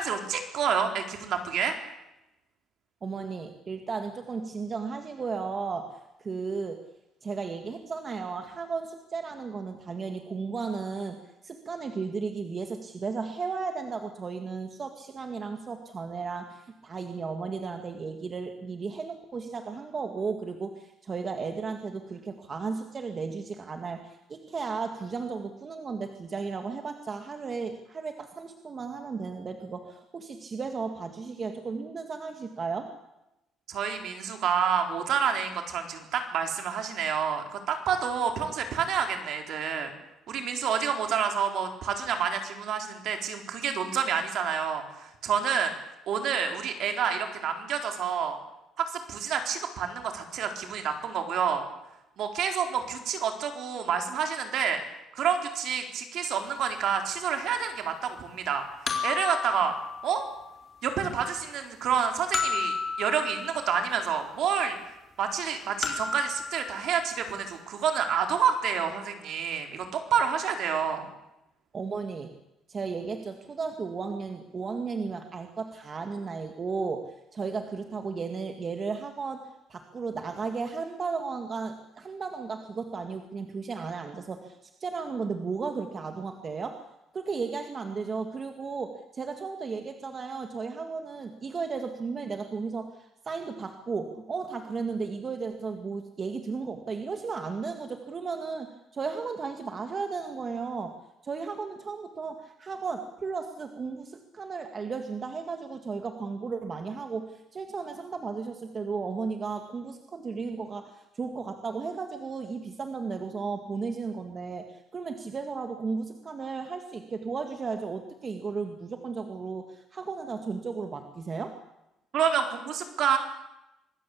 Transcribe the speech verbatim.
찍어요. 네, 기분 나쁘게. 어머니, 일단은 조금 진정하시고요. 그 제가 얘기했잖아요. 학원 숙제라는 거는 당연히 공부하는 습관을 길들이기 위해서 집에서 해와야 된다고 저희는 수업 시간이랑 수업 전에랑 다 이미 어머니들한테 얘기를 미리 해놓고 시작을 한 거고, 그리고 저희가 애들한테도 그렇게 과한 숙제를 내주지가 않아요. 이케아 두 장 정도 푸는 건데 두 장이라고 해봤자 하루에 하루에 딱 삼십 분만 하면 되는데 그거 혹시 집에서 봐주시기가 조금 힘든 상황이실까요? 저희 민수가 모자란 애인 것처럼 지금 딱 말씀을 하시네요. 이거 딱 봐도 평소에 편애하겠네 애들. 우리 민수 어디가 모자라서 뭐 봐주냐 마냐 질문을 하시는데 지금 그게 논점이 아니잖아요. 저는 오늘 우리 애가 이렇게 남겨져서 학습 부진아 취급받는 것 자체가 기분이 나쁜 거고요. 뭐 계속 뭐 규칙 어쩌고 말씀하시는데 그런 규칙 지킬 수 없는 거니까 취소를 해야 되는 게 맞다고 봅니다. 애를 갖다가 어? 옆에서 봐줄 수 있는 그런 선생님이 여력이 있는 것도 아니면서 뭘 마치기, 마치기 전까지 숙제를 다 해야 집에 보내주고, 그거는 아동학대예요 선생님. 이거 똑바로 하셔야 돼요. 어머니, 제가 얘기했죠. 초등학교 오 학년, 오 학년이면 알 거 다 아는 나이고, 저희가 그렇다고 얘를, 얘를 학원 밖으로 나가게 한다던가, 한다던가 그것도 아니고 그냥 교실 안에 앉아서 숙제를 하는 건데 뭐가 그렇게 아동학대예요? 그렇게 얘기하시면 안 되죠. 그리고 제가 처음부터 얘기했잖아요. 저희 학원은 이거에 대해서 분명히 내가 동의서 사인도 받고 어 다 그랬는데 이거에 대해서 뭐 얘기 들은 거 없다 이러시면 안 되는 거죠. 그러면은 저희 학원 다니지 마셔야 되는 거예요. 저희 학원은 처음부터 학원 플러스 공부 습관을 알려준다 해가지고 저희가 광고를 많이 하고, 제일 처음에 상담 받으셨을 때도 어머니가 공부 습관 들이는 거가 좋을 것 같다고 해가지고 이 비싼 돈 내고서 보내시는 건데, 그러면 집에서라도 공부 습관을 할 수 있게 도와주셔야지 어떻게 이거를 무조건적으로 학원에다 전적으로 맡기세요? 그러면 공부 습관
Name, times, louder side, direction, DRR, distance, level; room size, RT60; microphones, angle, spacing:
voice 1, 0.0-1.7 33.7-39.9 40.3-45.7 46.1-48.4 48.8-51.6 52.2-54.8 55.1-58.6 59.0-59.7 60.0-60.2 60.8-64.8 65.2-71.1 122.1-123.2, right 7 dB, 55° right, 5 dB, 4.2 m, -28 dB
voice 2, 3.0-6.9 7.2-32.9 71.7-72.3 72.7-86.8 87.1-101.0 101.2-121.6, right 4 dB, 25° right, 5 dB, 1.9 m, -34 dB
sound 1, 56.4-56.5 58.9-60.7 62.3-64.0 65.8-67.3, left 5 dB, 25° left, 4.1 m, -33 dB
26.0 x 20.0 x 8.6 m, 0.90 s
cardioid pair, 165°, 0 cm